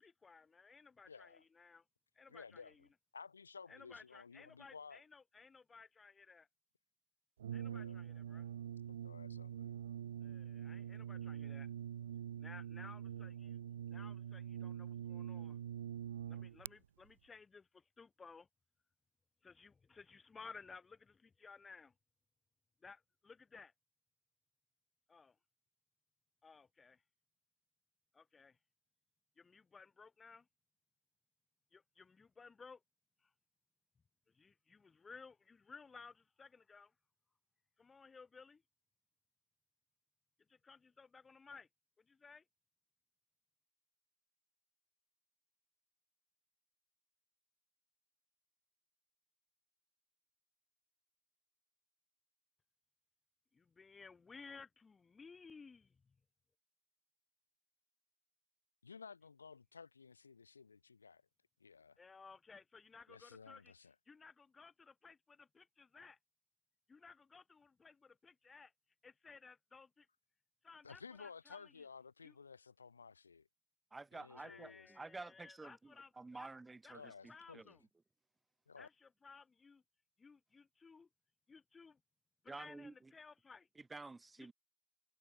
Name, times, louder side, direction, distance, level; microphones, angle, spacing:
voice 1, 0.0-1.3 1.6-1.8 2.2-2.6 3.7-6.4 7.5-8.4 10.2-11.7 12.4-13.6 13.9-15.6 16.3-17.6 18.0-18.5 19.4-21.9 22.8-23.7 25.1-25.3 26.4-27.0 28.2-28.5 29.4-30.4 31.7-32.8 34.4-36.9 37.8-38.6 40.6-41.7 42.1-42.4 53.6-55.9 62.0-63.6 64.1-66.2 66.9-68.7 69.0-70.1 70.6-71.6 72.2-72.3 74.4-76.5 76.8-77.0 77.3-77.8 78.8-79.8 80.2-81.1 81.5-82.0 82.4-83.7 84.4-84.5, left 4 dB, 15° left, 1.8 m, -58 dB
voice 2, 1.0-1.4 2.3-5.0 7.7-8.1 8.9-9.8 58.8-61.2 61.6-62.0 63.1-64.0 70.8-73.5 74.1-74.9 76.9-77.8 78.7-78.9, left 5 dB, 75° left, 1.9 m, -55 dB
Brass instrument, 7.4-16.7, right 10 dB, 65° right, 0.6 m, -45 dB
voice 3, 73.9-77.7 82.5-83.1 83.7-84.5, right 3 dB, 10° right, 2.4 m, -51 dB
figure-of-eight pair, 90°, 0 cm